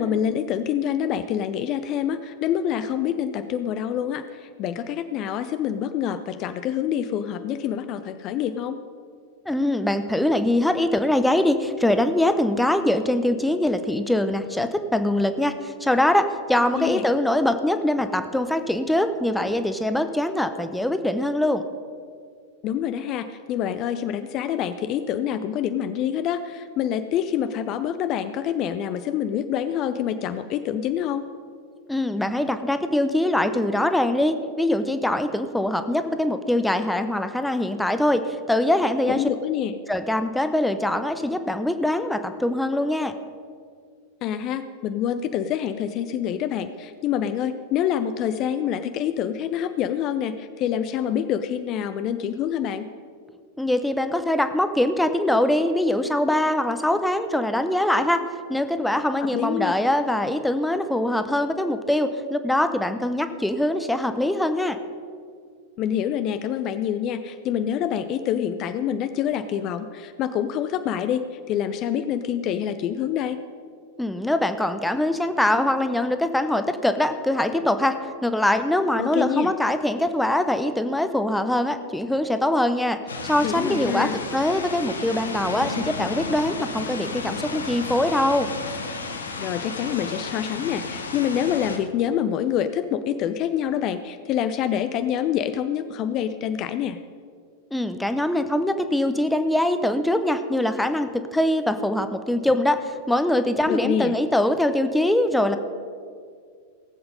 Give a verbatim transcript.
Mà mình lên ý tưởng kinh doanh đó bạn thì lại nghĩ ra thêm á, đến mức là không biết nên tập trung vào đâu luôn á. Bạn có cái cách nào á giúp mình bất ngờ và chọn được cái hướng đi phù hợp nhất khi mà bắt đầu khởi khởi nghiệp không? Ừm, bạn thử là ghi hết ý tưởng ra giấy đi, rồi đánh giá từng cái dựa trên tiêu chí như là thị trường nè, sở thích và nguồn lực nha. Sau đó đó, chọn một cái ý À. tưởng nổi bật nhất để mà tập trung phát triển trước, như vậy á thì sẽ bớt choáng ngợp và dễ quyết định hơn luôn. Đúng rồi đó ha, nhưng mà bạn ơi, khi mà đánh giá đó bạn thì ý tưởng nào cũng có điểm mạnh riêng hết đó. Mình lại tiếc khi mà phải bỏ bớt đó bạn, có cái mẹo nào mà giúp mình quyết đoán hơn khi mà chọn một ý tưởng chính không? Ừm, bạn hãy đặt ra cái tiêu chí loại trừ rõ ràng đi, ví dụ chỉ chọn ý tưởng phù hợp nhất với cái mục tiêu dài hạn hoặc là khả năng hiện tại thôi. Tự giới hạn thời gian Cũng suy được đó nè. rồi cam kết với lựa chọn á, sẽ giúp bạn quyết đoán và tập trung hơn luôn nha. À ha, mình quên cái tự giới hạn thời gian suy nghĩ đó bạn. Nhưng mà bạn ơi, nếu làm một thời gian mà lại thấy cái ý tưởng khác nó hấp dẫn hơn nè, thì làm sao mà biết được khi nào mà nên chuyển hướng hả bạn? Vậy thì bạn có thể đặt mốc kiểm tra tiến độ đi, ví dụ sau ba hoặc là sáu tháng rồi là đánh giá lại ha. Nếu kết quả không có Hợp như lý mong quá nè. đợi á, và ý tưởng mới nó phù hợp hơn với cái mục tiêu, lúc đó thì bạn cân nhắc chuyển hướng nó sẽ hợp lý hơn ha. Mình hiểu rồi nè, cảm ơn bạn nhiều nha. Nhưng mình nếu đó bạn ý tưởng hiện tại của mình nó chưa có đạt kỳ vọng mà cũng không có thất bại đi, thì làm sao biết nên kiên trì hay là chuyển hướng đây? Ừm, nếu bạn còn cảm hứng sáng tạo hoặc là nhận được cái phản hồi tích cực đó, cứ hãy tiếp tục ha. Ngược lại, nếu mọi nỗ Ok lực không nha. có cải thiện kết quả và ý tưởng mới phù hợp hơn á, chuyển hướng sẽ tốt hơn nha. So Đúng sánh cái rồi hiệu quả ha. thực tế với cái mục tiêu ban đầu á, sẽ giúp bạn quyết đoán mà không có bị cái cảm xúc nó chi phối đâu. Rồi chắc chắn là mình sẽ so sánh nè. Nhưng mà nếu mà làm việc nhóm mà mỗi người thích một ý tưởng khác nhau đó bạn, thì làm sao để cả nhóm dễ thống nhất mà không gây tranh cãi nè? Ừm, cả nhóm nên thống nhất cái tiêu chí đánh giá ý tưởng trước nha, như là khả năng thực thi và phù hợp mục tiêu chung đó. Mỗi người thì chấm Được điểm từng nè. ý tưởng theo tiêu chí rồi là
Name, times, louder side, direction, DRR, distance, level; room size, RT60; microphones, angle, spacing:
voice 1, 0.0-8.8 16.7-17.0 22.6-31.2 39.1-39.7 44.2-52.9 59.3-59.7 65.8-73.4 79.0-79.5 83.4-84.2 89.4-97.0 103.7-104.1, left 9 dB, 35° left, 10 dB, 0.5 m, -26 dB
voice 2, 9.5-21.6 31.9-38.2 38.5-39.2 39.9-43.1 53.6-58.2 58.5-64.8 74.0-78.0 78.2-88.5 97.7-105.6, left 1 dB, 5° left, 9 dB, 0.8 m, -23 dB
powerful rain thunder and hailstorm, 83.1-91.8, left 4 dB, 75° left, 1.0 m, -33 dB
18.5 x 7.9 x 5.2 m, 2.1 s
figure-of-eight pair, 90°, 0 cm